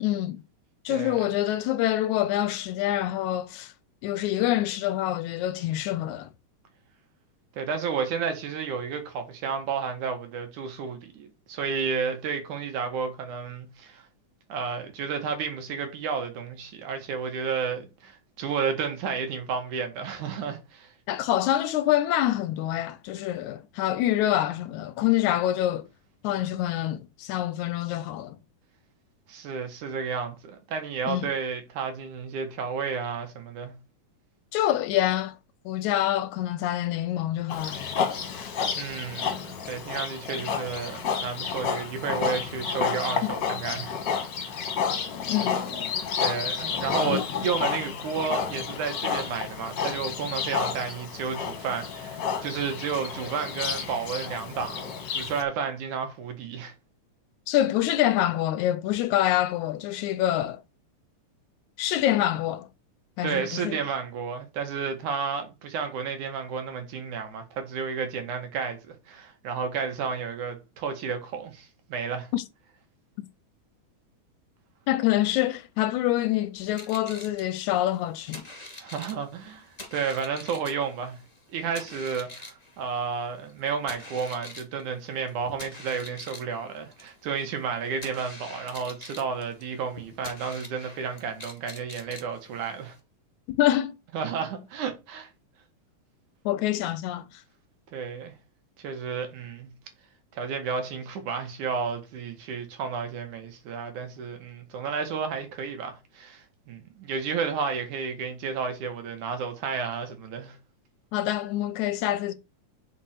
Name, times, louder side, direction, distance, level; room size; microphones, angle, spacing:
voice 1, 0.0-0.4 0.9-3.7 4.0-6.3 21.1-25.9 26.2-28.4 31.1-31.3 34.5-35.4 35.7-37.8 43.2-43.3 45.3-45.6 57.5-60.6 61.8-62.7 63.2-63.8 72.3-72.4 74.9-78.4 93.6-93.9 96.5-97.4 111.1-112.3, left 13 dB, 80° left, 1.8 m, -26 dB
voice 2, 0.9-1.3 7.6-14.1 14.5-20.9 29.3-33.7 38.7-44.0 44.4-44.5 46.2-54.8 55.1-56.7 63.2-72.3 78.8-81.2 81.5-93.0 94.1-95.3 97.9-98.3 98.8-99.7 100.3-110.6, right 6 dB, 70° right, 3.0 m, -32 dB
Livestock farm animals working animals, 37.5-55.4, left 6 dB, 55° left, 1.3 m, -31 dB
sound 1, 76.6-93.0, left 2 dB, 15° left, 1.6 m, -45 dB
6.5 x 4.4 x 6.4 m
omnidirectional pair, 3.6 m